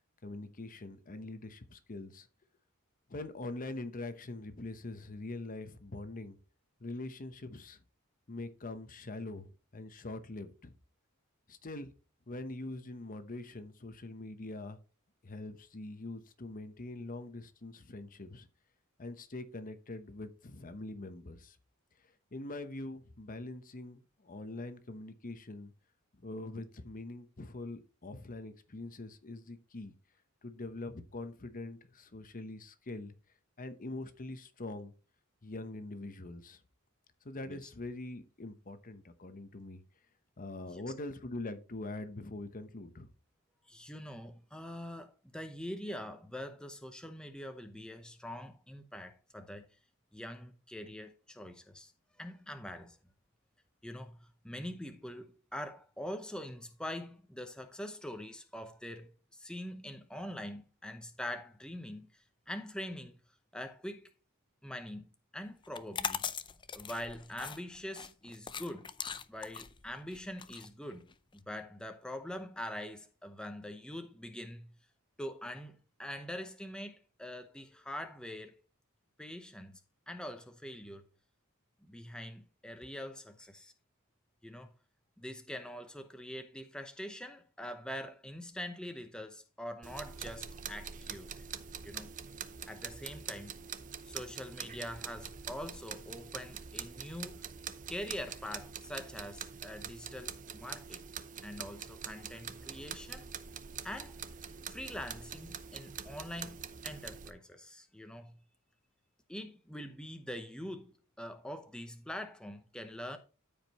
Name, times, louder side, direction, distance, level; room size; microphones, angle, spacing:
voice 1, 0.2-2.3 3.1-6.4 6.8-7.8 8.3-10.7 11.5-11.9 12.3-14.8 15.2-18.5 19.0-21.6 22.0-25.7 26.1-29.9 30.4-33.1 33.6-34.9 35.4-36.6 37.2-39.8 40.4-43.1, left 2 dB, 40° left, 0.9 m, -43 dB
voice 2, 43.7-49.7 50.1-51.9 52.2-53.0 53.8-62.1 62.5-63.2 63.5-64.1 64.6-65.1 65.3-66.3 66.7-68.9 69.3-71.1 71.3-74.7 75.2-78.6 79.2-79.8 80.1-81.0 81.8-83.7 84.4-84.7 85.2-91.3 91.8-92.1 92.7-93.6 94.1-97.4 97.9-101.0 101.4-103.3 103.8-104.2 104.7-106.6 106.8-108.4 109.3-113.2, left 1 dB, 5° left, 0.8 m, -44 dB
sound 1, 65.6-71.4, left 7 dB, 20° left, 0.5 m, -41 dB
sound 2, 89.8-107.3, right 7 dB, 40° right, 0.6 m, -44 dB
13.5 x 5.1 x 2.9 m
head